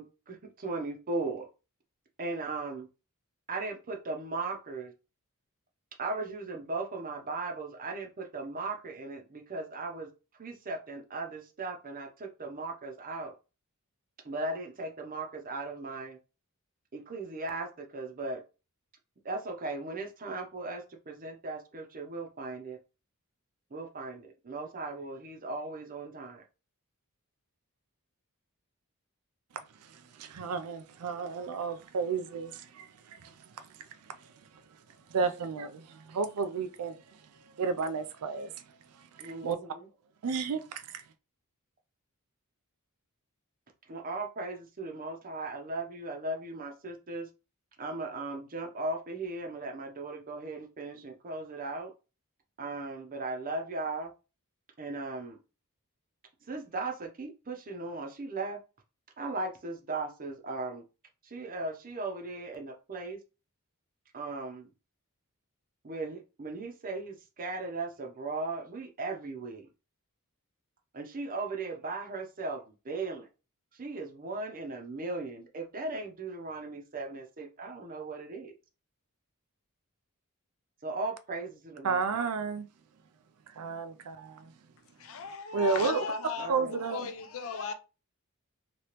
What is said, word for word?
twenty-four. And um, I didn't put the markers. I was using both of my Bibles. I didn't put the marker in it because I was precepting other stuff, and I took the markers out. But I didn't take the markers out of my Ecclesiasticus. But that's okay. When it's time for us to present that scripture, we'll find it. We'll find it. Most High will. He's always on time. Time, time, all praises. Definitely. Hopefully we can get it by next class. Mm-hmm. Well, all praises to the Most High. I love you. I love you, my sisters. I'm going to um, jump off of here. I'm going to let my daughter go ahead and finish and close it out. Um, but I love y'all. And um, Sis Dasa, keep pushing on. She left. I like Sis Dasa's. Um, she uh, she over there in the place. Um, when when he say he scattered us abroad, we everywhere. And she over there by herself bailing. She is one in a million. If that ain't Deuteronomy seven and six, I don't know what it is. So all praises to the Most High. Con, con. Well, we'll, we'll close it up.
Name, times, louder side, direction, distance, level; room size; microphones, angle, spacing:
voice 1, 0.0-1.5 2.2-2.9 3.5-4.9 6.0-10.1 10.4-13.3 14.2-16.2 16.9-18.4 19.2-22.8 23.7-26.4 39.2-39.9 43.9-47.3 47.8-51.9 52.6-54.1 54.8-55.4 56.5-58.6 59.2-60.8 61.2-63.2 64.1-64.7 65.8-69.7 70.9-73.3 73.7-78.5 80.8-82.3 86.4-86.7, right 3 dB, 40° right, 0.7 m, -37 dB
voice 2, 29.8-34.3 35.1-37.2 37.5-39.6 40.2-41.0 81.8-82.6 83.5-84.5 85.5-86.0 86.5-87.1, right 5 dB, 90° right, 0.4 m, -33 dB
voice 3, 85.0-87.7, left 4 dB, 65° left, 0.6 m, -37 dB
3.2 x 3.0 x 2.9 m
head